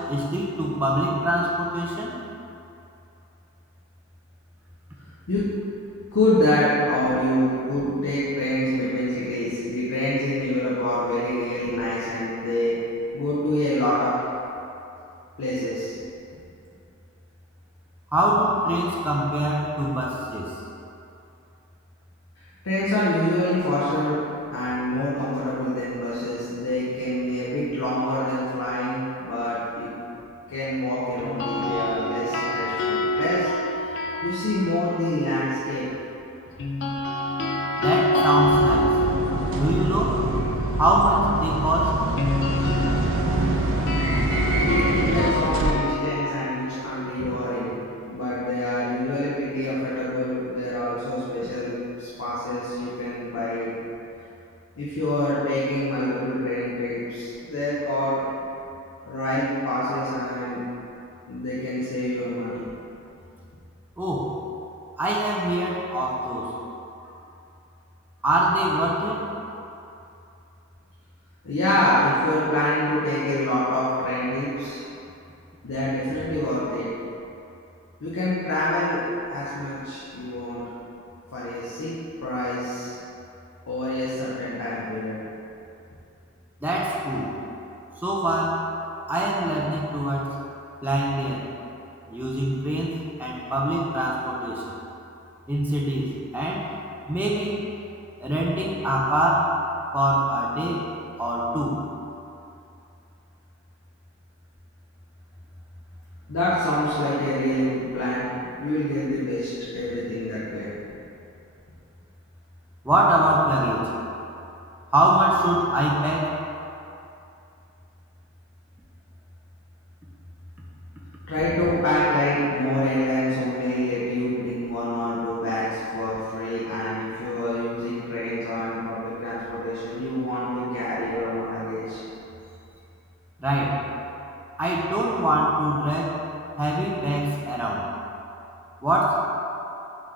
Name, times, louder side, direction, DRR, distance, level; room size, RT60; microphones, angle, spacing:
voice 1, 0.0-2.2 18.1-20.5 37.8-39.0 39.5-40.3 40.8-42.0 64.0-64.3 65.0-66.5 68.2-69.2 86.6-87.4 88.0-88.6 89.1-90.4 90.8-91.5 92.1-94.7 95.5-96.7 97.1-97.7 98.2-99.6 99.9-100.9 101.2-101.8 112.8-113.9 114.9-116.4 133.4-133.8 134.6-136.2 136.6-137.9 138.8-139.3, right 1 dB, 10° right, -4 dB, 0.4 m, -24 dB
voice 2, 6.1-12.8 13.1-14.1 15.4-16.0 22.4-24.2 24.5-29.9 30.5-33.5 34.2-35.9 44.3-47.7 48.1-53.7 54.8-58.2 59.0-60.6 61.3-62.8 71.4-74.8 75.6-76.9 78.0-79.0 79.3-80.6 81.3-81.9 82.2-83.0 83.7-85.2 106.3-110.7 121.3-132.0, left 1 dB, 90° left, -8 dB, 0.7 m, -26 dB
sound 1, 31.2-35.4 36.6-48.5, left 1 dB, 55° left, 0.3 m, -27 dB
sound 2, 38.4-45.7, right 2 dB, 70° right, 0.4 m, -25 dB
3.7 x 3.6 x 3.2 m, 2.7 s
head